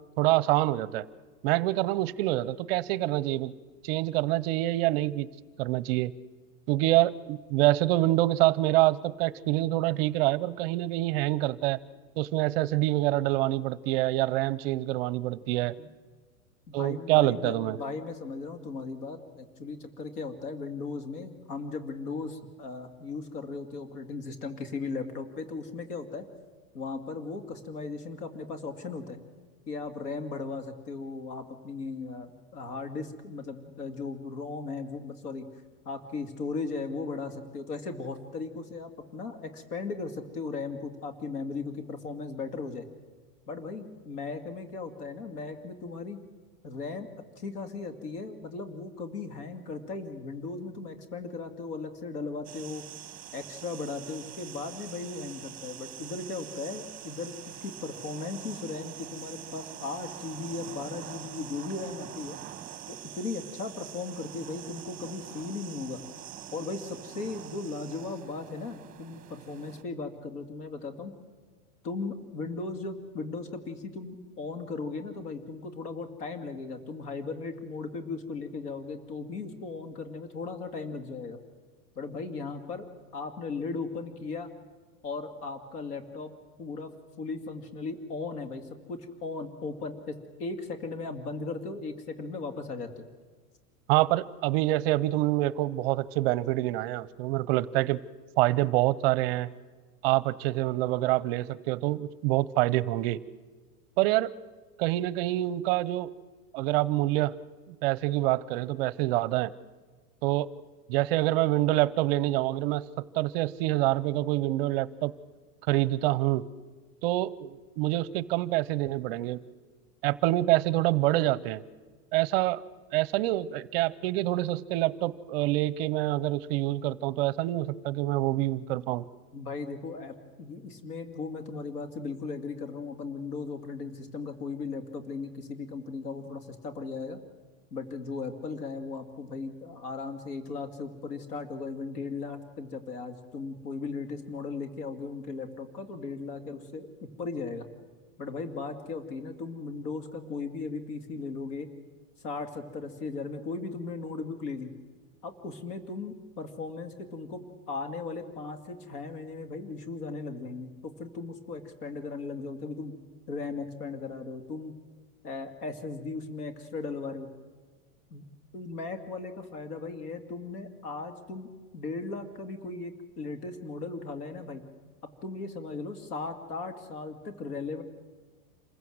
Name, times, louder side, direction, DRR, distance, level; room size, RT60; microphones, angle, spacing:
voice 1, 0.2-1.0 1.4-3.5 3.8-5.3 5.6-6.1 6.7-11.8 12.2-15.7 16.7-17.8 93.9-98.0 98.4-99.5 100.0-103.2 104.0-104.4 104.8-106.1 106.5-107.4 107.7-109.5 110.2-110.5 110.9-112.9 113.1-115.1 115.7-116.5 117.0-119.4 120.0-121.6 122.1-122.6 122.9-129.0, right 16 dB, 40° right, 20 dB, 0.6 m, -26 dB
voice 2, 16.7-26.2 26.7-29.2 29.7-35.4 35.9-42.9 43.5-46.2 46.6-47.1 47.4-52.8 53.3-62.4 62.9-66.0 66.5-71.1 71.8-81.4 82.0-82.9 83.1-84.5 85.0-86.3 86.6-93.1 129.3-137.2 137.7-146.9 147.2-147.7 148.2-151.7 152.2-154.7 155.2-162.9 163.3-164.8 165.2-167.3 168.1-168.2 168.5-174.6 175.0-177.8, left 4 dB, 80° left, 7 dB, 2.6 m, -37 dB
sound 1, 52.4-69.8, right 11 dB, 20° right, 1.0 m, -44 dB
27.0 x 15.5 x 7.9 m, 1.4 s
supercardioid pair, 150°, 46 cm